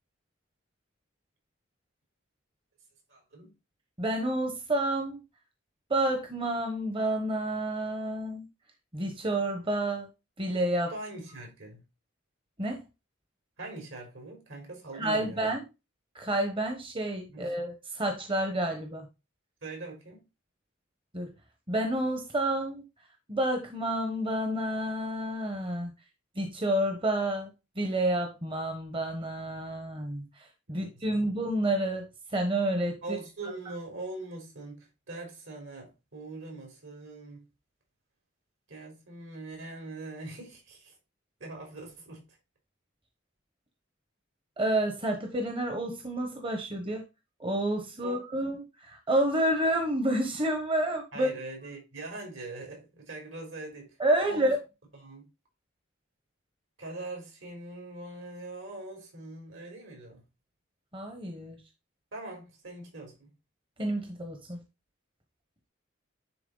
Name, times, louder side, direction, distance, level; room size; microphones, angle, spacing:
voice 1, 3.1-3.5 10.9-11.8 13.6-15.4 17.3-17.5 19.6-20.2 30.7-31.3 33.0-37.4 38.7-40.9 41.4-42.4 48.0-48.4 51.1-54.5 54.9-55.3 56.8-60.2 62.1-63.3, right 2 dB, 70° right, 3.8 m, -42 dB
voice 2, 4.0-5.2 5.9-8.5 8.9-10.1 10.4-10.9 12.6-12.8 14.9-15.6 16.1-19.0 21.1-21.3 21.7-22.8 23.3-25.9 26.4-27.5 27.8-30.2 30.7-33.2 44.6-47.0 47.4-51.3 54.0-54.6 60.9-61.6 63.8-64.6, right 1 dB, 25° right, 1.1 m, -29 dB
10.0 x 4.1 x 3.9 m
head